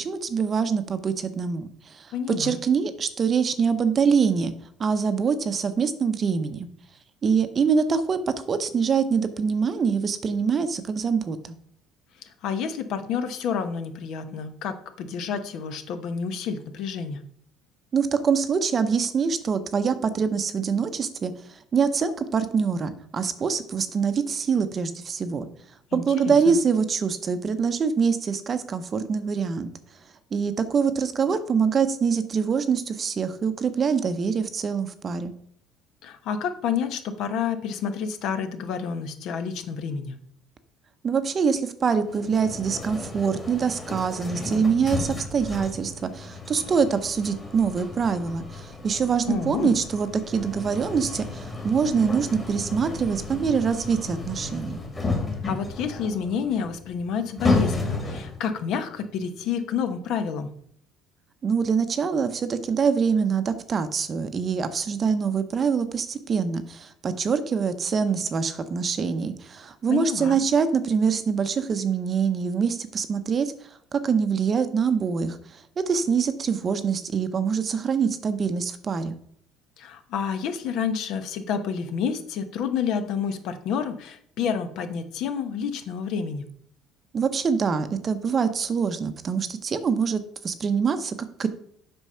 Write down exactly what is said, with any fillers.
Почему тебе важно побыть одному? Поняла. Подчеркни, что речь не об отдалении, а о заботе о совместном времени. И именно такой подход снижает недопонимание и воспринимается как забота. А если партнеру все равно неприятно, как поддержать его, чтобы не усилить напряжение? Ну, в таком случае объясни, что твоя потребность в одиночестве не оценка партнера, а способ восстановить силы прежде всего. Поблагодари Интересно. за его чувства и предложи вместе искать комфортный вариант. И такой вот разговор помогает снизить тревожность у всех и укреплять доверие в целом в паре. А как понять, что пора пересмотреть старые договоренности о личном времени? Но вообще, если в паре появляется дискомфорт, недосказанность или меняются обстоятельства, то стоит обсудить новые правила. Еще важно помнить, что вот такие договоренности можно и нужно пересматривать по мере развития отношений. А вот если изменения воспринимаются болезненно, как мягко перейти к новым правилам? Ну, для начала все-таки дай время на адаптацию и обсуждай новые правила постепенно, подчеркивая ценность ваших отношений. Вы можете Поняла. начать, например, с небольших изменений и вместе посмотреть, как они влияют на обоих. Это снизит тревожность и поможет сохранить стабильность в паре. А если раньше всегда были вместе, трудно ли одному из партнеров первым поднять тему личного времени? Ну, вообще, да, это бывает сложно, потому что тема может восприниматься как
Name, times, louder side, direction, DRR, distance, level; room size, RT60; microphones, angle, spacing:
voice 1, 0.0-4.5 4.8-6.7 7.2-11.5 17.9-25.5 25.9-29.7 30.3-35.3 41.0-54.8 61.4-73.5 73.9-79.1 87.1-91.5, right 6 dB, 30° right, 10 dB, 0.7 m, -24 dB
voice 2, 2.1-2.6 12.2-17.2 25.9-26.6 36.0-40.1 49.3-49.7 55.4-60.5 69.9-70.4 79.8-86.5, left 7 dB, 60° left, 9 dB, 1.1 m, -29 dB
sound 1, 42.1-58.5, left 3 dB, 20° left, 1.9 m, -33 dB
8.1 x 5.4 x 5.6 m, 0.65 s
cardioid pair, 145°, 0 cm